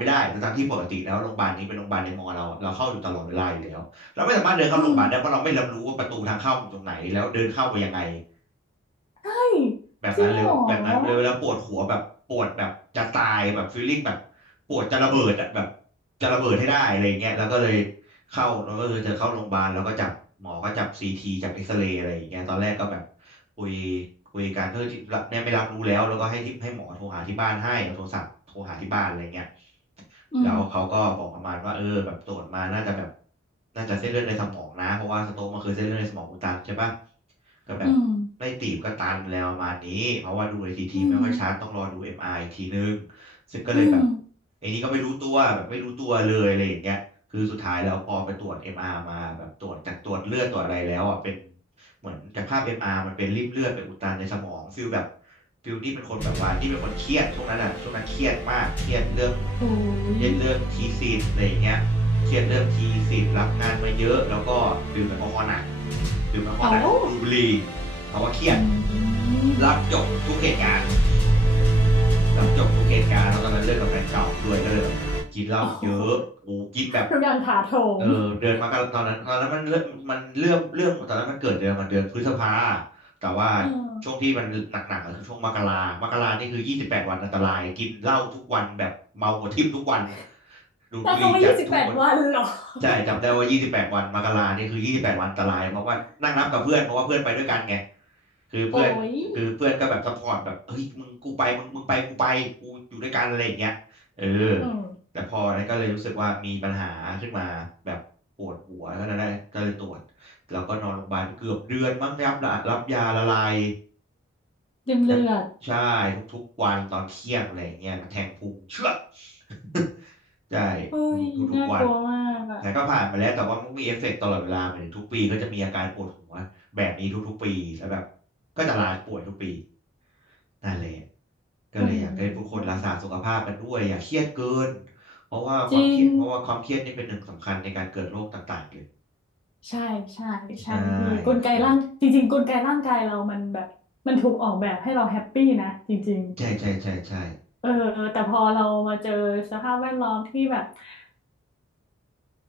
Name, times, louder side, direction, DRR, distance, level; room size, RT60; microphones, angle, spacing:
voice 1, 0.0-8.2 10.0-12.0 12.3-12.7 12.9-14.1 14.7-15.6 16.2-17.8 18.3-20.1 20.4-23.0 23.3-24.0 24.3-28.2 28.5-29.4 30.4-33.0 33.7-36.9 37.7-37.9 38.4-44.0 44.6-47.0 47.3-49.7 50.0-51.4 52.0-55.0 55.6-59.4 60.2-61.8 62.3-65.6 66.3-67.6 68.1-68.5 69.6-71.2 71.7-72.0 72.3-74.9 75.3-77.0 78.0-82.8 83.2-83.6 84.0-88.9 89.1-90.1 90.5-90.6 90.9-91.5 91.8-91.9 92.8-97.8 98.5-99.0 99.3-103.7 104.2-104.6 105.3-107.9 108.4-113.7 115.1-115.2 115.6-116.2 116.6-119.3 120.0-120.1 120.5-120.8 121.1-121.9 122.6-126.4 126.7-128.0 128.6-129.6 130.6-131.0 131.7-134.8 135.0-135.8 136.2-138.8 140.7-141.7 146.4-147.3, right 1 dB, 30° right, -3 dB, 1.3 m, -26 dB
voice 2, 4.8-5.1 9.2-9.8 10.2-11.2 30.3-30.7 37.8-38.3 40.9-41.4 43.7-44.2 59.6-60.4 66.6-67.1 68.5-69.6 75.6-76.1 77.1-78.2 83.6-84.0 91.0-92.8 98.7-99.4 104.6-104.9 114.9-115.5 120.9-122.6 131.8-132.7 135.7-136.3 139.6-143.7 144.1-146.3 147.6-151.0, left 3 dB, 25° left, -1 dB, 0.5 m, -23 dB
sound 1, 56.2-75.2, right 1 dB, 10° left, 1.0 m, -24 dB
3.2 x 2.8 x 3.2 m, 0.40 s
head